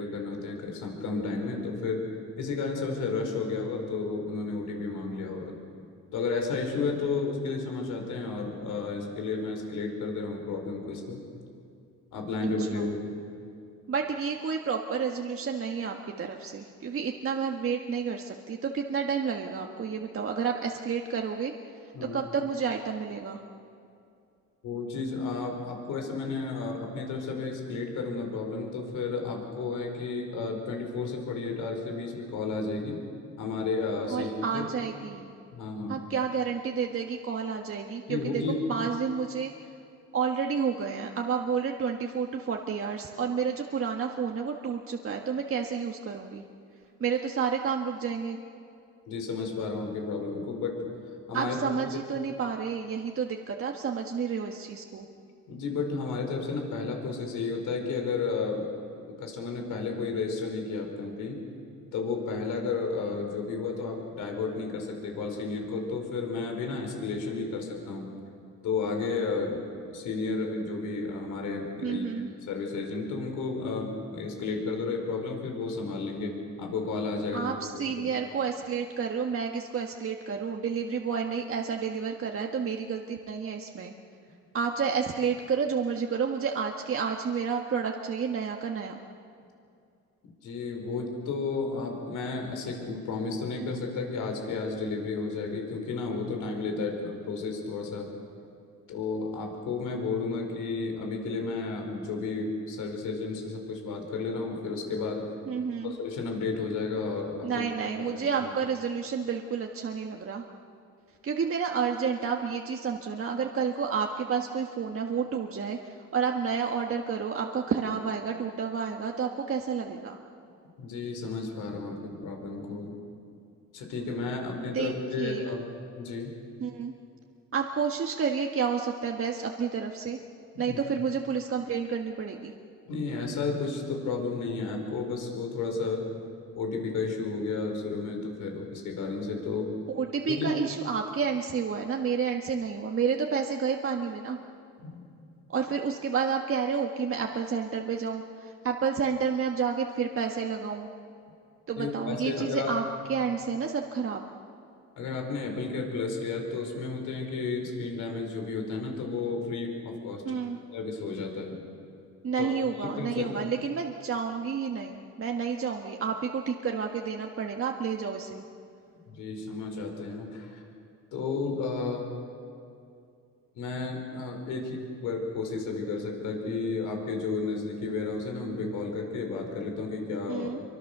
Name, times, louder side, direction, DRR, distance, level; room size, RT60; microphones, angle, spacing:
voice 1, 0.0-2.0 2.4-5.6 6.1-11.2 12.1-13.2 21.9-22.2 24.6-33.0 33.4-34.6 35.5-36.0 38.1-38.6 49.1-50.9 51.3-51.6 55.5-58.7 59.2-61.4 61.9-68.1 68.6-69.6 69.9-72.0 72.4-76.3 76.6-77.6 78.0-78.1 90.4-98.1 98.9-105.2 105.8-107.6 107.9-108.5 120.8-122.9 123.7-125.6 126.0-126.3 130.6-130.8 132.8-136.0 136.5-139.7 140.3-140.6 144.8-145.0 151.8-152.7 155.0-160.2 160.7-161.6 162.4-162.5 162.9-163.3 169.1-170.6 171.1-172.0 173.5-180.5, left 4 dB, 85° left, 3 dB, 4.9 m, -32 dB
voice 2, 12.6-12.9 13.9-21.5 21.8-23.4 34.1-35.3 35.9-38.4 38.7-39.5 40.1-46.4 47.0-48.4 51.3-55.1 71.8-72.3 77.3-83.9 84.5-89.0 105.5-106.0 107.4-110.4 111.2-120.2 124.6-125.4 126.6-127.0 127.5-130.2 130.6-132.5 139.9-144.4 145.5-150.9 151.7-152.8 153.1-154.2 160.2-160.6 162.2-168.4 180.3-180.6, right 6 dB, 45° right, 2 dB, 1.7 m, -30 dB
27.0 x 24.5 x 6.9 m, 2.5 s
cardioid pair, 90°, 30 cm